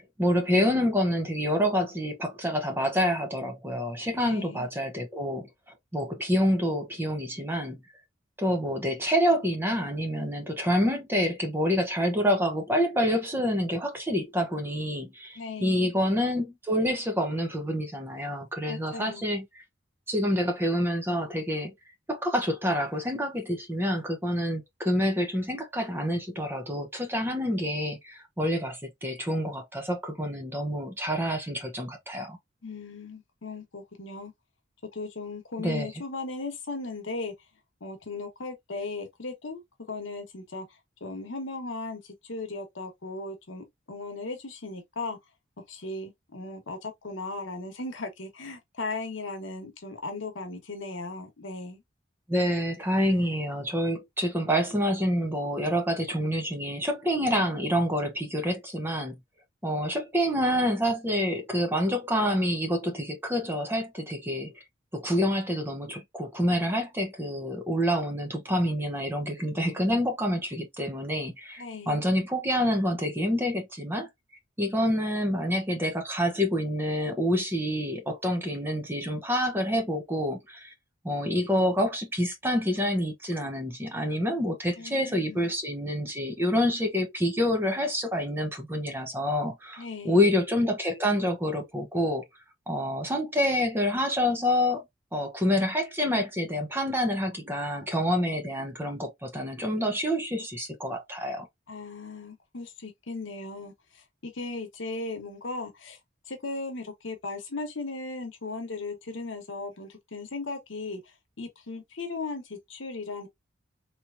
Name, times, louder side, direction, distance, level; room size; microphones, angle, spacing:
voice 1, 0.0-5.5 5.9-7.8 8.4-19.4 20.1-21.7 22.1-32.4 35.6-35.9 52.3-59.2 59.6-64.5 64.9-74.1 74.6-80.7 81.0-92.2 92.7-94.8 95.1-101.5, equal, 10° right, 0.6 m, -27 dB
voice 2, 4.2-4.7 15.3-15.9 18.7-19.3 32.6-34.3 34.9-37.3 37.8-39.6 39.9-40.7 41.0-45.2 45.7-51.8 71.6-72.0 84.8-85.5 89.8-90.2 101.7-106.0 106.3-113.3, left 3 dB, 75° left, 1.0 m, -37 dB
3.4 x 2.9 x 2.5 m
head